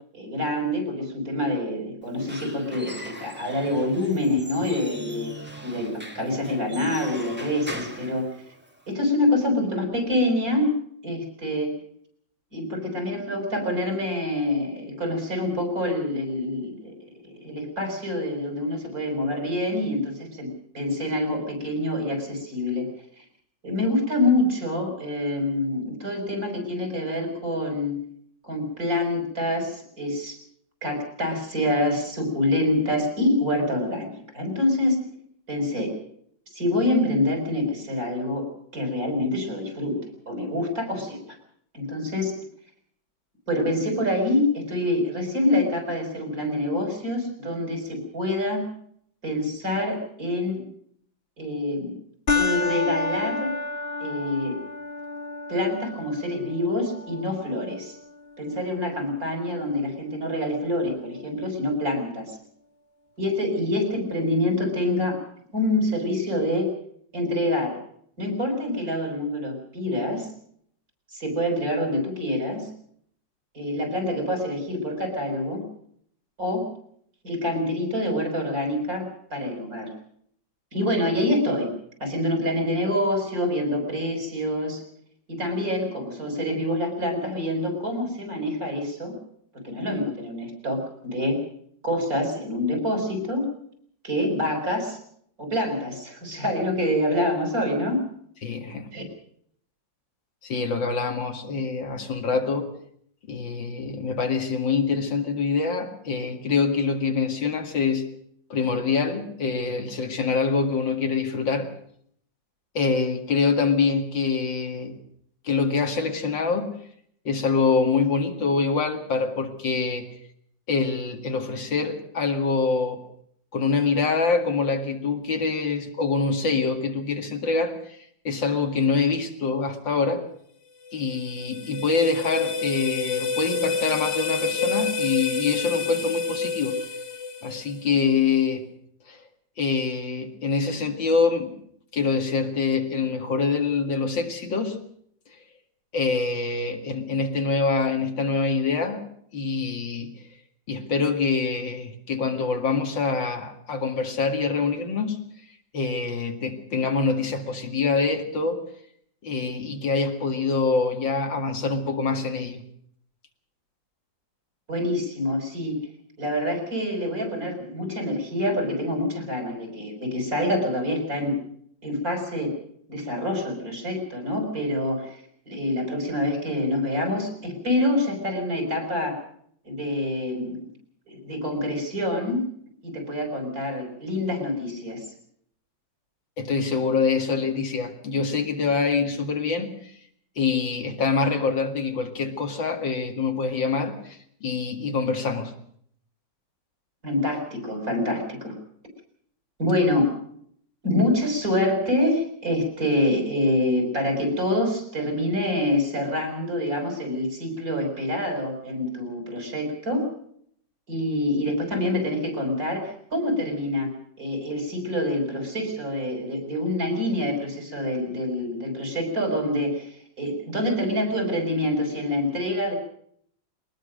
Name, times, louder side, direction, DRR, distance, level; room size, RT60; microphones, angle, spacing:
voice 1, 0.1-5.4 5.6-8.3 8.9-10.7 11.0-11.7 12.5-17.0 17.2-22.9 23.2-23.3 23.6-28.0 28.4-30.4 30.8-35.0 35.5-35.9 36.5-40.0 40.3-41.4 41.7-42.3 43.5-48.6 49.2-50.6 51.4-52.0 52.3-53.6 54.0-54.6 55.5-57.9 58.4-62.3 63.2-65.2 65.5-66.7 67.1-67.8 68.2-70.3 71.1-72.7 73.5-75.6 76.4-76.6 77.2-79.1 79.3-79.9 80.7-81.7 82.0-84.8 85.3-89.2 89.5-91.4 91.8-93.5 94.0-95.0 95.4-98.0 98.9-99.0 164.7-165.8 166.2-171.4 171.8-172.6 172.9-179.2 179.6-180.6 181.1-182.4 182.8-185.1 197.0-198.5 199.6-200.1 200.8-210.1 210.9-222.8, left 1 dB, 50° right, 4 dB, 6.1 m, -26 dB
Squeak / Wood, 2.0-8.9, equal, 5° right, 1.8 m, -40 dB
sound 1, 52.3-61.3, left 4 dB, 35° left, 1.3 m, -32 dB
voice 2, 98.4-98.9 100.4-102.7 103.3-108.1 108.5-111.7 112.7-115.0 115.4-116.7 117.2-120.1 120.7-123.0 123.5-128.0 128.2-130.2 130.9-136.8 137.4-138.6 139.1-139.2 139.6-141.6 141.9-144.8 145.9-149.0 149.3-150.1 150.7-155.2 155.7-158.7 159.2-162.6 186.4-189.9 190.4-195.5, left 4 dB, 80° left, 4 dB, 2.8 m, -25 dB
sound 2, 130.9-137.9, left 4 dB, 65° left, 2.0 m, -29 dB
22.0 x 19.5 x 6.5 m, 0.66 s
omnidirectional pair, 2.0 m